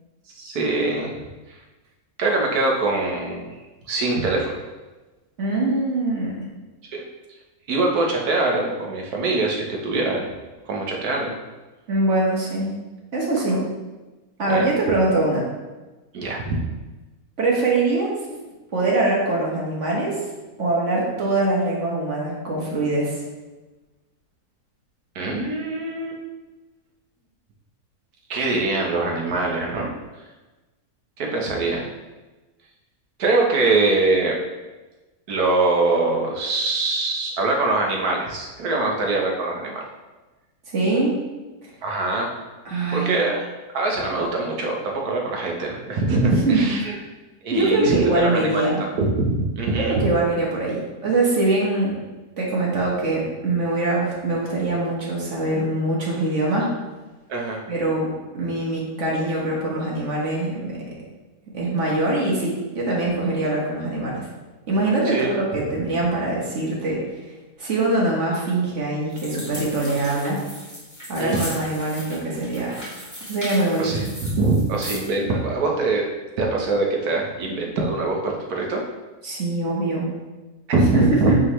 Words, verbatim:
Sí, creo que me quedo con sin teléfono. Sí. Igual puedo chatear con mi familia si es que tuviera cómo chatear. Bueno, sí. Eso sí. A ver, yo te Eh, pregunto una. ya. ¿Preferirías poder hablar con los animales o hablar todas las lenguas humanas con fluidez? Mm, ¿Qué dirían los animales, no? ¿Qué pensarían? Creo que los... hablar con los animales. Creo que me gustaría hablar con los animales. ¿Sí? Ajá. Ay, Porque a veces no me gusta mucho tampoco hablar con la gente. yo creo Y que siento que igual los me animales iría. también. Yo creo que igual me iría por ahí. O sea, si bien te he comentado que me hubiera, me gustaría mucho saber muchos idiomas, Ajá. pero mi, mi cariño creo por los animales eh, es mayor y sí, yo también escogería hablar con los animales. Imagínate todo lo que Sí. tendrían para decirte. Si uno nomás finge ahí que su perrito le habla, hablar con los Ujú. animales creo que sería, sería muy O bonito. sí. O sí inventan. ¿A vos te, te ha pasado de que te has inventado una voz para tu perrito? Sí, obvio.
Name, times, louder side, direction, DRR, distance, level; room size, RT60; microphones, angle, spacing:
voice 1, 0.3-1.2 1.5-1.6 2.2-3.5 3.9-4.6 6.9-7.0 7.7-10.3 10.7-11.3 13.5-13.6 14.5-14.7 16.1-16.6 25.1-26.2 28.3-29.9 31.2-31.9 33.2-34.4 35.3-39.8 41.8-42.3 42.9-43.4 43.7-47.0 47.4-48.6 49.0-49.9 57.3-57.6 65.1-65.4 71.2-71.5 73.8-76.1 76.4-78.8 80.7-81.3, right 2 dB, 85° right, -1 dB, 1.6 m, -23 dB
voice 2, 5.4-6.5 11.9-12.7 13.1-13.6 14.4-15.4 17.4-18.2 18.7-20.2 20.6-23.2 40.7-41.2 42.7-43.1 46.2-46.7 47.5-48.8 50.0-51.9 52.4-56.7 57.7-58.1 58.3-60.8 61.5-64.3 64.7-67.0 67.6-70.4 71.1-72.7 73.3-73.9 79.2-80.1 80.9-81.4, right 2 dB, 55° right, -4 dB, 1.8 m, -23 dB
sound 1, 69.1-75.1, equal, 10° left, 2.1 m, -37 dB
8.9 x 3.8 x 3.2 m, 1.2 s
omnidirectional pair, 1.6 m